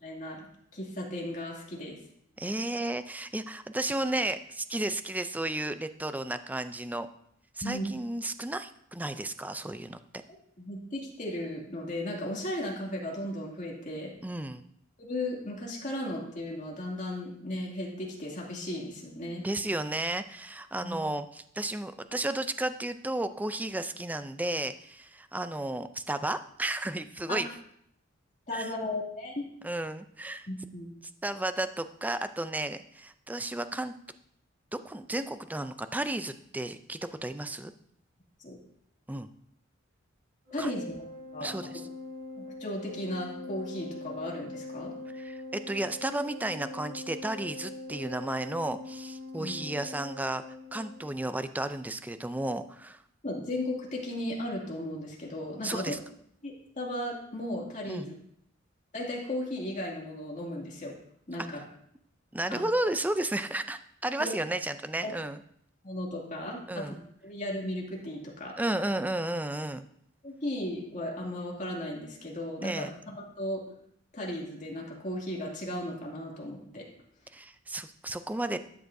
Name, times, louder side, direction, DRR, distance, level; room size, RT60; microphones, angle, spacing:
voice 1, 0.0-0.5 0.7-2.0 7.6-7.9 10.6-14.1 15.0-19.4 20.8-21.0 27.3-27.4 28.5-29.5 30.5-30.9 38.4-38.6 40.5-40.9 41.3-41.7 42.4-44.9 49.4-49.6 53.2-56.0 56.4-58.1 58.9-60.9 61.3-61.6 62.5-62.6 64.2-64.3 65.0-65.1 65.8-66.9 67.2-68.6 70.2-73.6 74.1-76.8, left 1 dB, 40° left, -2 dB, 2.4 m, -36 dB
voice 2, 2.4-7.1 7.6-10.0 14.2-14.6 19.4-27.5 28.5-28.7 29.6-30.5 31.2-33.9 34.7-37.7 39.1-39.3 40.6-40.8 41.4-41.9 45.1-50.4 50.7-53.0 55.6-56.0 57.9-58.1 62.3-65.4 66.7-67.0 68.6-69.9 72.6-72.9 77.3-78.6, right 1 dB, 10° right, 11 dB, 0.4 m, -33 dB
Organ, 40.4-51.2, left 2 dB, 75° right, 2.8 m, -43 dB
12.5 x 8.6 x 2.7 m, 0.71 s
head